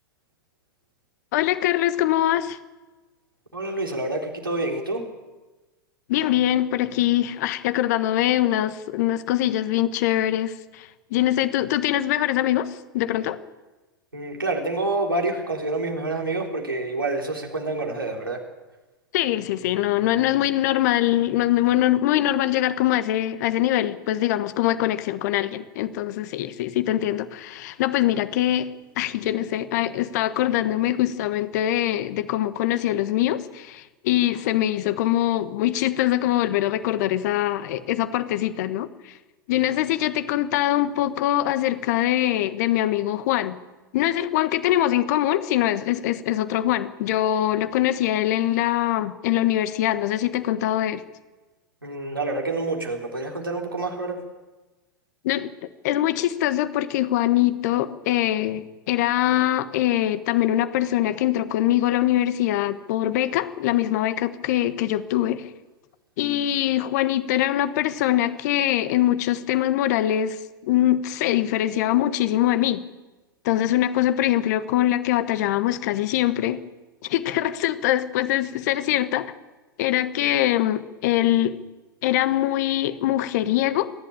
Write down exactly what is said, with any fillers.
Hola Carlos, ¿cómo vas? Hola Luisa, la verdad que aquí todo bien. ¿Y tú? Bien, bien, por aquí, ay, acordándome de unas, unas cosillas bien chéveres. Yo no sé, ¿tú, tú tienes mejores amigos, de pronto? Mm, claro, tengo varios que considero mis mejores amigos porque igual esos se cuentan con los dedos, ¿verdad? Sí, sí, sí, no, no, no es muy normal, no es muy, nor- muy normal llegar como a ese, a ese nivel, pues digamos, como de conexión con alguien. Entonces, sí, sí, sí, te entiendo. No, pues mira que, ay, yo no sé, ay, estaba acordándome justamente de, de cómo conocí a los míos y se me hizo como muy chistoso como volver a recordar esa, e- esa partecita, ¿no? Yo no sé si yo te he contado un poco acerca de, de mi amigo Juan. No es el Juan que tenemos en común, sino es, es, es, es otro Juan. Yo lo conocí a él en la, en la universidad, no sé si te he contado de él. Mm, no, la verdad que no mucho. ¿Me podrías contar un poco más, verdad? No, es muy chistoso porque Juanito eh, era eh, también una persona que entró conmigo a la universidad por beca, la misma beca que, que yo obtuve. Y Juanito era una persona que en muchos temas morales mm, se diferenciaba muchísimo de mí. Entonces, una cosa, por ejemplo, con la que batallábamos casi siempre, y que resultó después de ser cierta, era que mm, él era muy mujeriego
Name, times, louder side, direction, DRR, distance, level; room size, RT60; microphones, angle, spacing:
voice 1, 1.3-2.6 6.1-13.4 19.1-28.7 29.0-39.1 39.5-43.6 43.9-51.0 55.2-55.5 55.8-65.5 66.2-72.8 73.4-76.6 77.0-79.3 79.8-81.6 82.0-83.9, left 13 dB, 50° left, 12 dB, 1.4 m, -23 dB
voice 2, 3.5-5.1 14.1-18.4 51.8-54.2, right 2 dB, 85° right, 0 dB, 3.8 m, -27 dB
29.5 x 11.5 x 8.8 m, 1.2 s
figure-of-eight pair, 95°, 11 cm